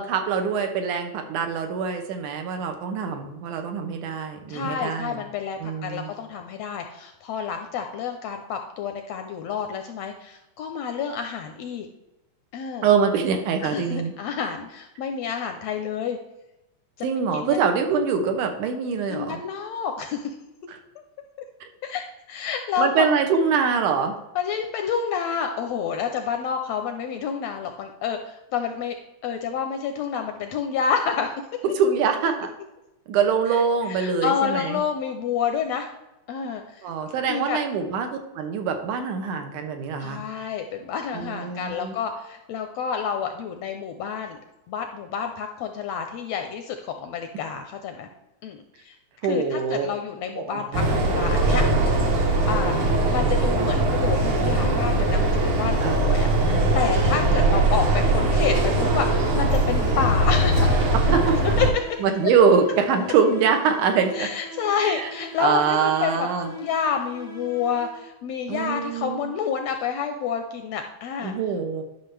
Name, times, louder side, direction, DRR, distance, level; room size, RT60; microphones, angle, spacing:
voice 1, 0.0-5.2 5.6-6.1 12.8-14.1 17.0-19.4 21.6-21.7 22.8-24.2 31.6-32.5 33.1-34.8 36.8-40.2 41.1-41.9 49.2-49.9 50.4-50.6 55.8-56.4 57.0-57.6 60.9-61.4 62.0-64.3 64.8-65.1 65.4-66.5 68.5-69.3 71.2-71.8, right 6 dB, 85° right, 5 dB, 2.4 m, -24 dB
voice 2, 4.5-11.9 12.5-12.9 13.6-16.2 17.0-17.1 17.3-17.6 19.1-20.4 21.8-23.1 24.3-28.9 29.2-31.3 33.9-35.9 36.3-36.9 37.3-37.6 40.0-44.4 44.7-48.1 48.4-49.0 49.2-51.6 51.9-52.1 52.5-52.8 53.1-60.8 61.3-62.0 64.1-71.3, left 7 dB, 80° left, 6 dB, 1.5 m, -29 dB
sound 1, 50.7-61.7, right 2 dB, 55° right, 1.6 m, -21 dB
sound 2, 58.0-68.3, right 1 dB, 25° left, 0.7 m, -41 dB
11.5 x 5.7 x 3.3 m, 0.94 s
omnidirectional pair, 3.5 m